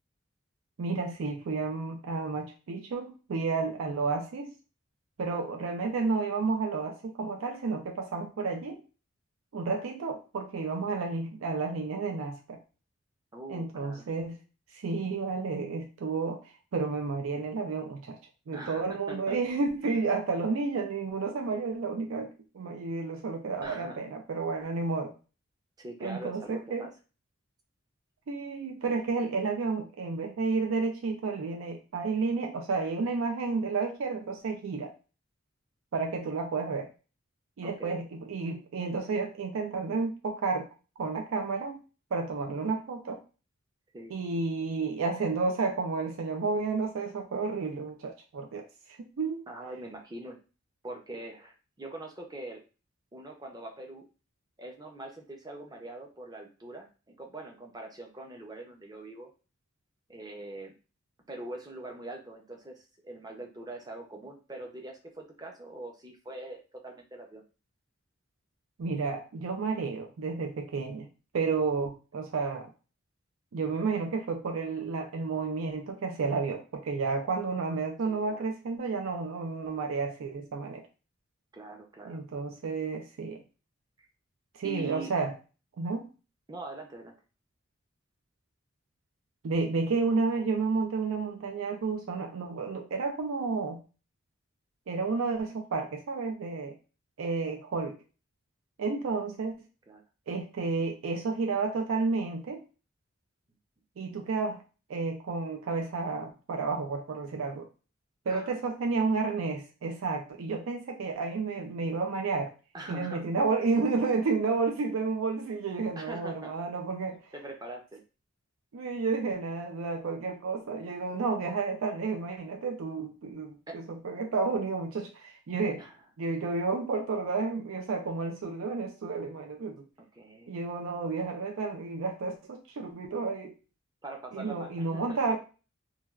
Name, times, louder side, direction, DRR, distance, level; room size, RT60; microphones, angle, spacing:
voice 1, 0.8-4.5 5.2-8.8 9.5-12.6 13.5-14.4 14.7-16.4 16.7-18.2 18.5-25.1 26.0-26.9 28.3-34.9 35.9-36.9 37.6-40.7 41.0-41.8 42.1-43.2 44.1-48.6 48.9-49.4 68.8-71.1 71.3-72.7 73.5-80.8 82.1-83.4 84.5-85.3 85.8-86.1 89.4-93.8 94.9-96.8 97.2-98.0 98.8-99.5 100.3-102.6 104.0-104.6 104.9-107.7 108.3-112.5 112.9-117.2 118.7-125.9 126.2-129.9 130.5-133.5 134.3-135.4, right 4 dB, 90° right, 4 dB, 0.4 m, -31 dB
voice 2, 13.3-14.1 18.5-19.4 19.8-20.0 23.6-24.0 25.8-26.9 37.6-38.0 43.9-44.1 49.5-50.4 50.8-52.6 53.1-54.0 54.6-59.3 60.1-60.7 61.3-67.4 78.0-78.4 81.5-82.2 84.0-84.1 84.6-85.1 86.5-87.1 99.9-100.0 108.3-108.5 112.7-113.3 116.0-116.5 117.3-118.0 123.7-123.8 125.8-126.0 130.1-130.5 134.0-135.2, right 2 dB, 20° right, 2 dB, 0.5 m, -43 dB
3.1 x 2.3 x 2.3 m, 0.34 s
head